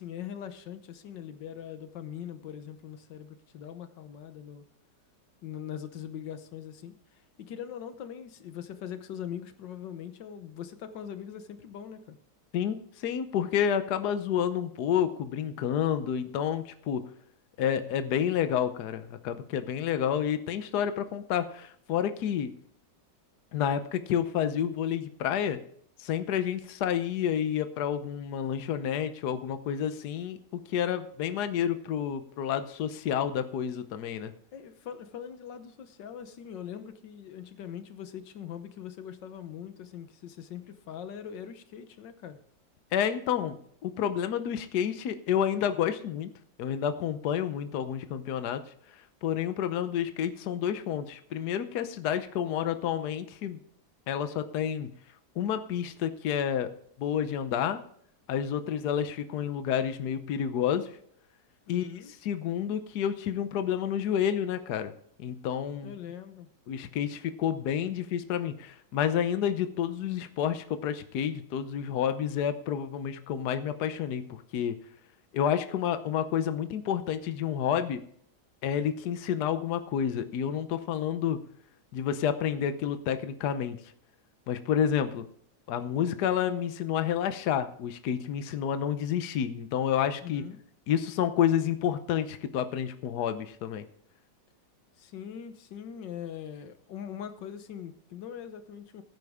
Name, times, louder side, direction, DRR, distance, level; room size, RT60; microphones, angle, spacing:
voice 1, 0.0-4.6 5.4-12.2 34.5-42.4 61.7-62.1 65.8-66.5 90.2-90.6 95.0-99.0, left 9 dB, 90° left, 10 dB, 1.7 m, -42 dB
voice 2, 12.5-17.0 17.6-22.5 23.5-25.6 26.0-34.3 42.9-43.6 43.8-46.3 46.6-48.6 49.2-53.6 54.1-54.9 55.4-56.7 57.0-57.8 58.3-60.9 61.7-61.9 62.2-64.9 65.2-65.9 66.7-74.7 75.3-78.0 78.6-81.4 81.9-83.8 84.5-85.3 85.7-90.4 90.9-93.8, left 9 dB, 70° left, 10 dB, 1.3 m, -29 dB
16.0 x 9.3 x 3.6 m, 0.63 s
omnidirectional pair, 1.9 m